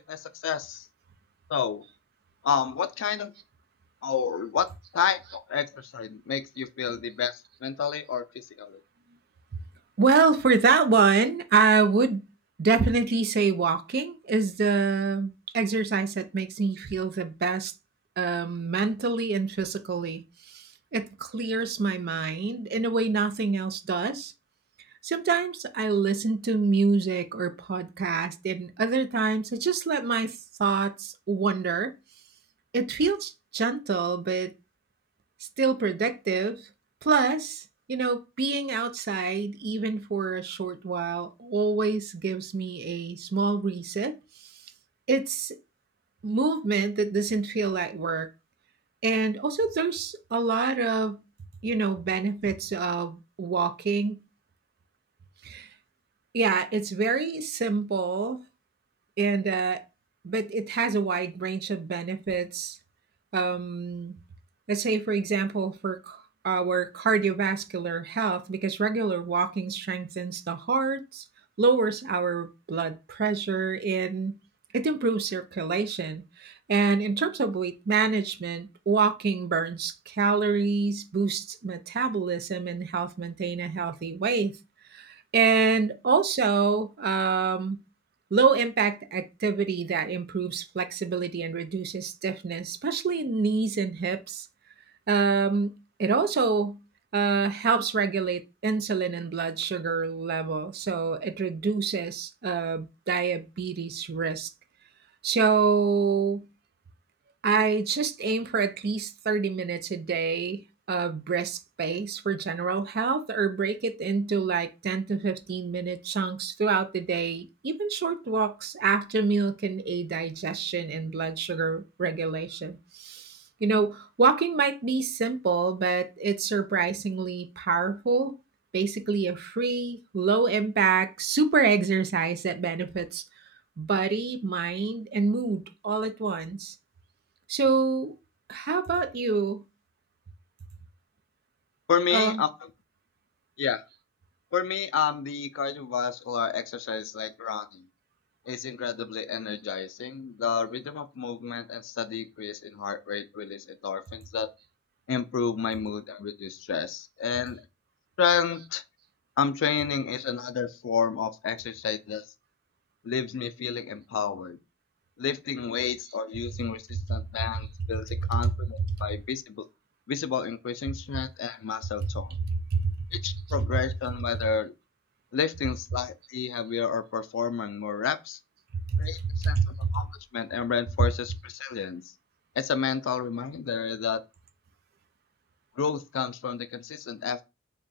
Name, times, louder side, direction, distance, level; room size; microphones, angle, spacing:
voice 1, 0.1-0.8 1.5-1.8 2.4-3.3 4.0-8.8 141.9-142.5 143.6-143.8 144.5-147.8 148.5-154.5 155.1-157.6 158.2-158.8 159.4-162.2 163.0-164.6 165.2-169.6 170.1-172.3 173.1-174.7 175.3-178.4 179.0-179.6 179.9-180.1 180.3-182.0 182.6-184.2 185.8-187.4, left 7 dB, 80° left, 0.4 m, -30 dB
voice 2, 10.0-12.2 12.6-17.7 18.2-24.3 25.0-30.3 30.6-31.9 32.7-34.5 35.6-36.7 37.0-44.2 45.1-45.5 46.2-48.3 49.0-51.2 51.6-54.2 55.4-55.7 56.3-58.4 59.2-59.8 60.2-62.8 63.3-64.1 64.7-71.2 71.6-74.4 74.7-84.6 84.9-87.8 88.3-94.5 95.1-96.8 97.1-104.5 105.2-106.5 107.4-110.6 110.9-128.3 128.7-133.2 133.8-136.7 137.5-138.1 138.5-139.6 142.1-142.4 172.0-172.1 172.7-172.9 178.9-179.1 179.4-179.7, right 4 dB, 55° right, 0.5 m, -26 dB
3.5 x 2.2 x 4.0 m
head